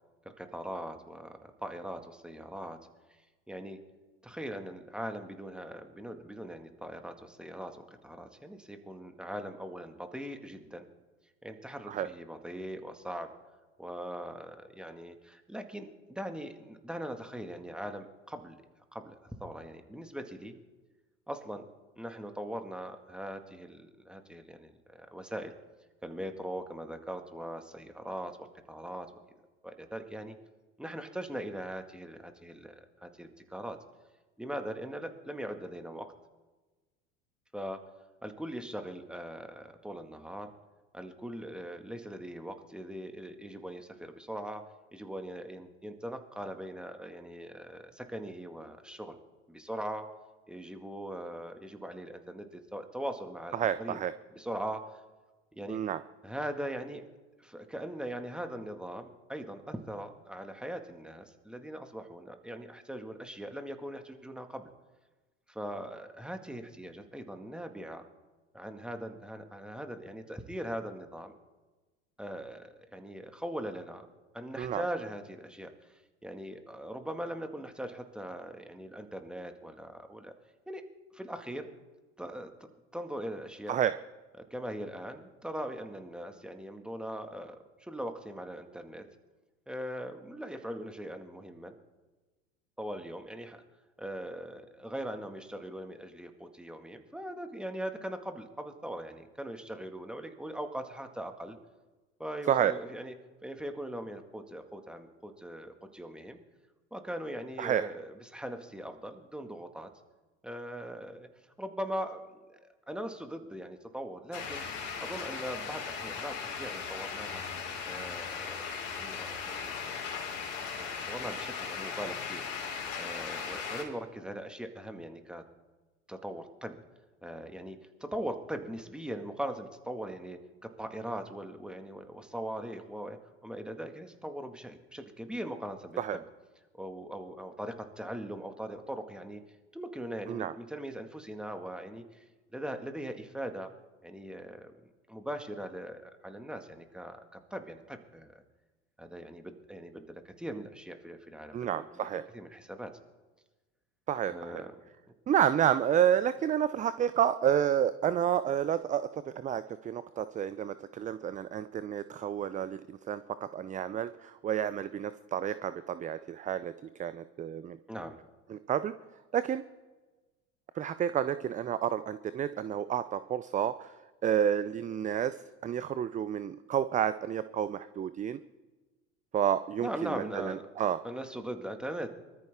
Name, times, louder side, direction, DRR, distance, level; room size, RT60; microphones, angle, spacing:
voice 1, 0.4-2.8 3.5-3.8 4.2-10.9 11.4-13.3 13.8-18.6 18.9-20.6 21.3-21.7 22.0-25.5 26.0-29.1 29.6-30.4 30.8-33.8 34.4-36.1 37.5-37.9 38.2-40.5 40.9-44.6 44.9-49.2 49.5-50.1 50.5-54.0 54.3-55.0 55.5-55.8 56.2-57.1 57.4-64.7 65.5-68.0 68.5-71.3 72.2-74.1 74.3-75.9 76.2-80.3 80.7-80.8 81.1-81.7 82.2-83.8 84.4-89.1 89.7-91.7 92.8-93.6 94.0-101.6 102.2-103.1 103.4-106.4 106.9-109.9 110.4-111.3 111.6-114.7 115.0-117.4 117.8-120.0 120.7-122.4 123.0-125.4 126.1-126.8 127.2-136.2 136.7-139.4 139.7-142.2 142.5-143.7 144.0-148.4 149.0-152.9 154.3-154.7 167.9-168.2 179.8-180.7 181.0-182.1, right 1 dB, ahead, 6 dB, 1.8 m, -40 dB
voice 2, 53.5-54.1 55.7-56.0 74.6-74.8 83.7-84.0 102.5-102.7 107.6-107.9 136.0-136.2 140.3-140.5 151.5-152.2 154.1-154.6 155.3-167.8 168.5-168.9 169.3-169.6 170.7-173.9 174.2-178.4 179.3-181.0, right 9 dB, 20° right, 14 dB, 0.4 m, -30 dB
Ambience Rain Moderate C, 114.3-123.8, left 6 dB, 75° left, 3.5 m, -38 dB
24.0 x 13.5 x 3.6 m, 1.2 s
hypercardioid pair, 75°, 38 cm